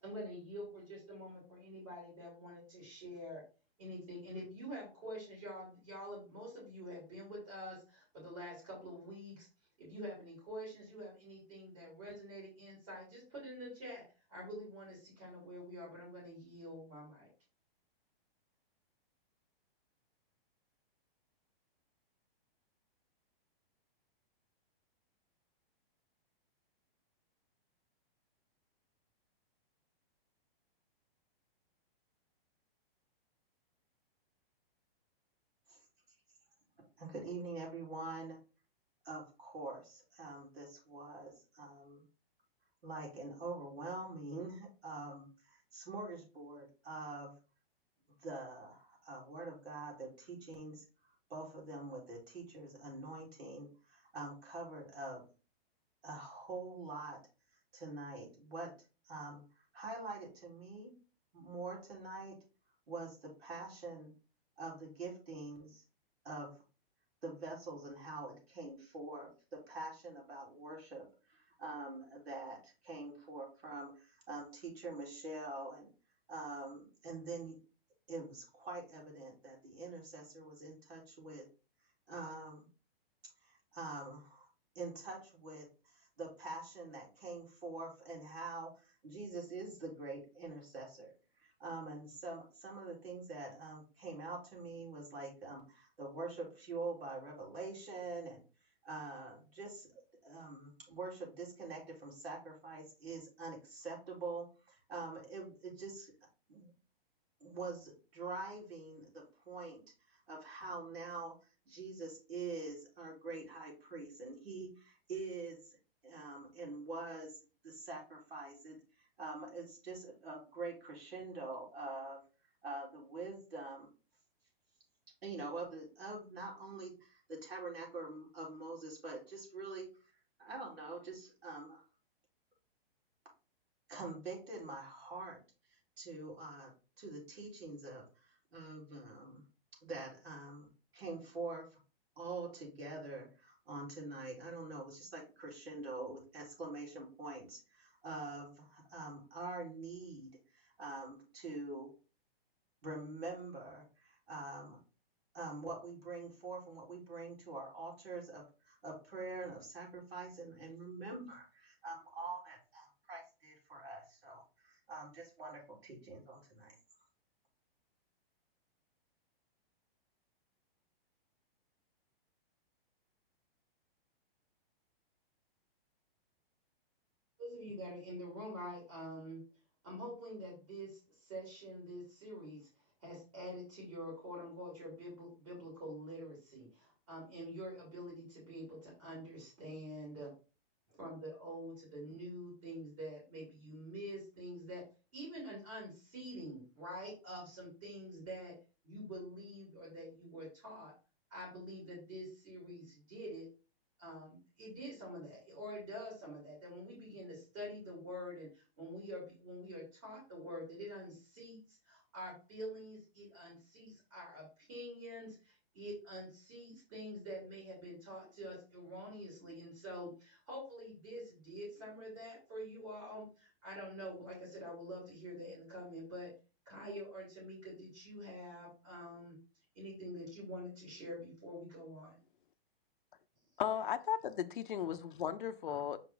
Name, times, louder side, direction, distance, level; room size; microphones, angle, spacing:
voice 1, 0.0-3.4 3.8-9.5 9.8-14.0 14.3-17.3 177.4-179.4 179.8-182.7 183.0-190.3 190.9-194.8 195.1-198.5 198.8-200.9 201.3-203.5 204.0-226.3 226.6-229.4 229.7-232.2 234.9-235.0 235.7-235.8, equal, 35° right, 3.1 m, -47 dB
voice 2, 36.8-38.4 39.0-42.0 42.8-47.4 48.2-50.8 51.3-55.3 56.0-57.2 57.7-58.7 59.0-59.4 59.7-61.0 61.3-62.4 62.9-64.1 64.6-65.8 66.2-66.6 67.2-75.9 76.3-77.6 78.1-81.5 82.1-82.6 83.4-84.5 84.7-91.1 91.4-98.4 98.8-106.1 106.5-106.7 107.4-109.8 110.1-111.3 111.7-115.7 116.0-122.2 122.6-123.9 125.2-129.9 130.4-131.8 133.9-135.4 135.7-136.7 137.0-139.4 139.8-141.8 142.2-151.9 152.8-154.8 155.3-166.7, right 3 dB, 75° right, 4.0 m, -45 dB
voice 3, 233.6-236.0, left 9 dB, 55° left, 0.7 m, -36 dB
5.9 x 4.6 x 3.9 m
hypercardioid pair, 175°, 31 cm